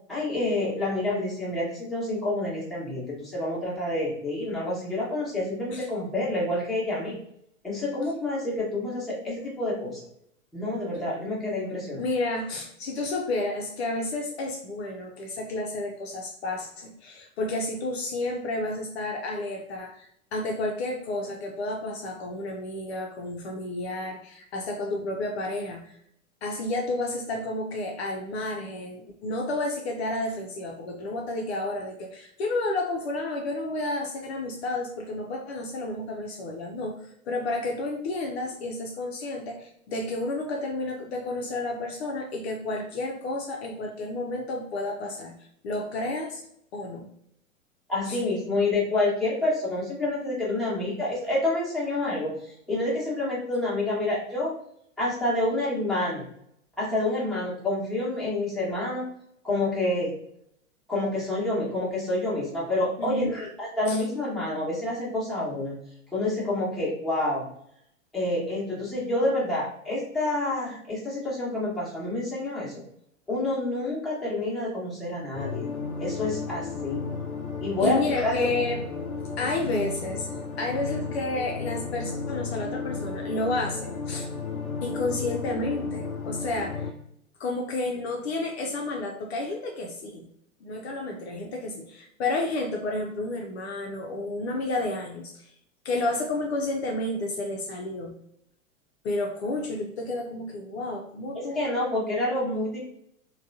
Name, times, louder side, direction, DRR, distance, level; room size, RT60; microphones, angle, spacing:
voice 1, 0.1-7.2 7.6-10.0 10.5-12.0 47.9-54.5 55.0-56.2 56.8-59.0 59.4-60.1 60.9-65.8 66.1-67.5 68.1-72.8 73.3-75.7 76.0-77.0 77.6-78.5 101.3-102.8, left 2 dB, ahead, -8 dB, 1.1 m, -28 dB
voice 2, 12.0-26.0 26.4-37.0 37.3-45.3 45.6-46.4 46.7-47.1 48.1-48.2 63.0-63.3 63.9-64.0 77.8-78.8 79.4-84.3 84.8-86.8 87.4-90.3 90.6-95.5 95.8-98.1 99.0-101.7, left 2 dB, 50° left, 0 dB, 0.6 m, -31 dB
sound 1, 75.3-86.9, left 4 dB, 90° left, 0.5 m, -33 dB
3.4 x 2.3 x 2.6 m, 0.71 s
figure-of-eight pair, 100°, 41 cm